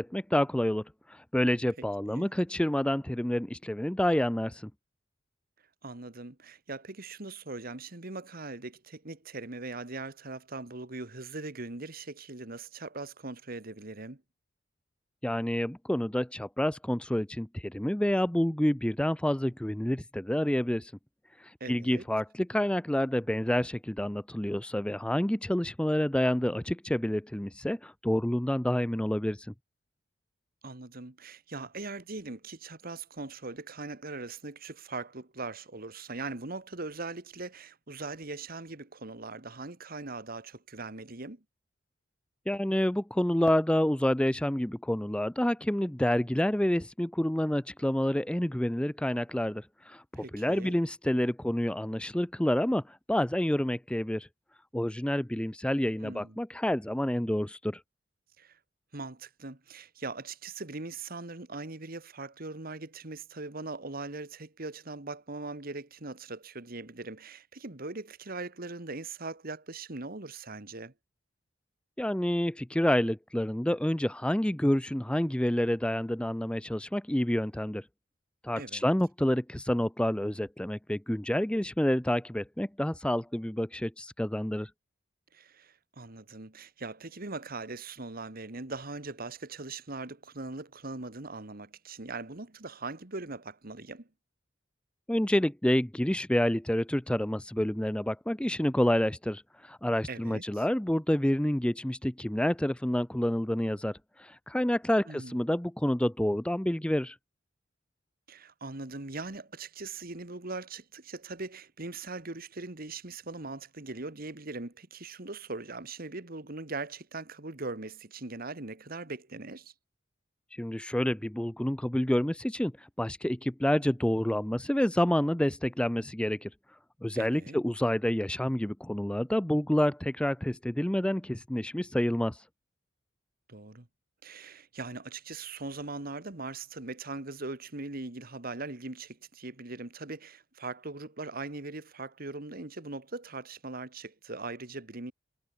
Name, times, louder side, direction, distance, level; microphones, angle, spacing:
voice 1, 0.0-4.7 15.2-20.9 21.4-29.5 42.5-54.3 54.7-57.8 72.0-77.8 78.4-84.7 95.1-107.2 120.5-126.5 127.0-132.4, left 1 dB, 5° left, 0.5 m, -28 dB
voice 2, 5.8-14.2 21.6-22.1 30.6-41.4 50.1-50.8 56.0-56.4 58.4-58.6 58.9-70.9 78.6-78.8 85.3-94.1 100.1-100.6 105.1-105.4 108.3-119.7 127.2-127.6 133.5-133.9 134.2-145.1, right 3 dB, 50° right, 1.9 m, -40 dB
head